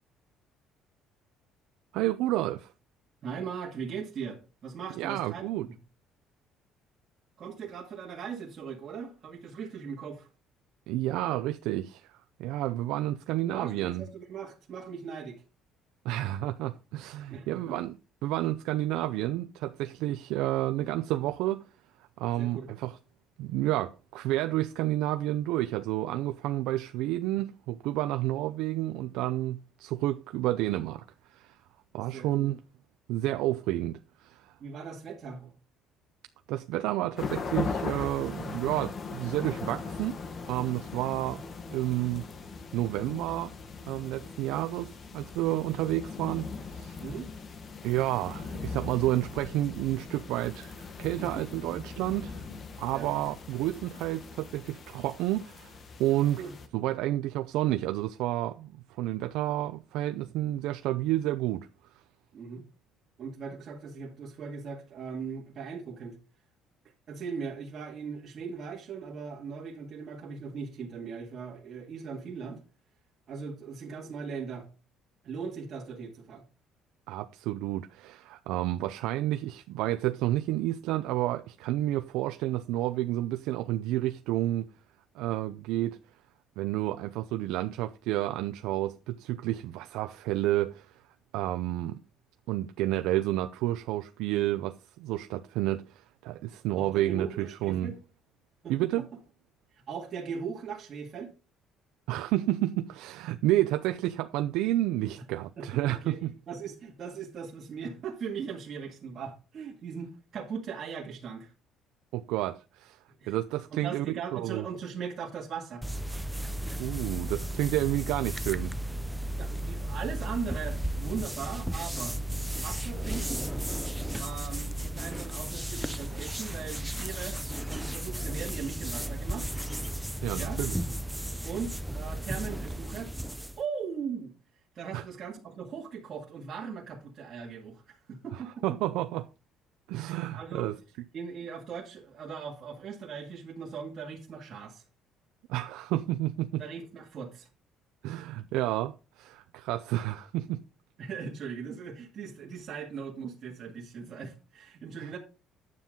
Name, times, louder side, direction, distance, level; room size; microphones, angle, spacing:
voice 1, 1.9-2.7 5.0-5.7 10.9-12.1 12.4-14.0 16.0-18.0 18.2-21.6 22.2-23.0 23.4-31.0 31.3-31.6 31.9-32.6 33.1-34.5 36.5-40.2 40.5-41.4 41.7-42.3 42.7-43.5 43.9-47.0 47.8-52.4 52.8-55.7 56.0-56.4 56.7-61.7 77.1-84.7 85.1-86.0 86.6-91.0 91.3-92.0 92.5-97.9 98.7-99.0 102.1-106.3 112.1-113.0 113.3-114.7 116.8-118.7 130.2-130.8 134.9-135.0 138.3-139.3 139.9-140.8 145.5-146.6 148.0-150.6 155.0-155.1, right 15 dB, 85° right, 0.5 m, -30 dB
voice 2, 3.2-5.8 7.4-10.3 13.5-15.4 17.3-17.8 22.4-22.7 32.1-32.5 34.6-35.5 47.0-47.3 51.2-51.4 52.9-53.1 56.4-56.5 62.3-62.7 63.2-66.2 67.1-72.6 73.3-74.7 75.2-76.4 96.8-98.0 98.6-98.8 99.9-101.3 105.6-106.2 106.5-111.5 113.2-113.3 113.7-115.9 119.4-122.2 122.6-123.5 124.2-127.4 127.7-129.5 130.4-130.6 131.4-133.1 133.6-134.3 134.8-138.6 139.9-140.7 141.1-144.8 146.6-147.5 151.0-155.2, right 6 dB, 40° right, 1.9 m, -39 dB
sound 1, 37.2-56.7, left 4 dB, 35° left, 1.2 m, -40 dB
sound 2, 115.8-133.6, right 1 dB, 5° right, 0.5 m, -34 dB
9.7 x 7.3 x 3.7 m
cardioid pair, 145°, 0 cm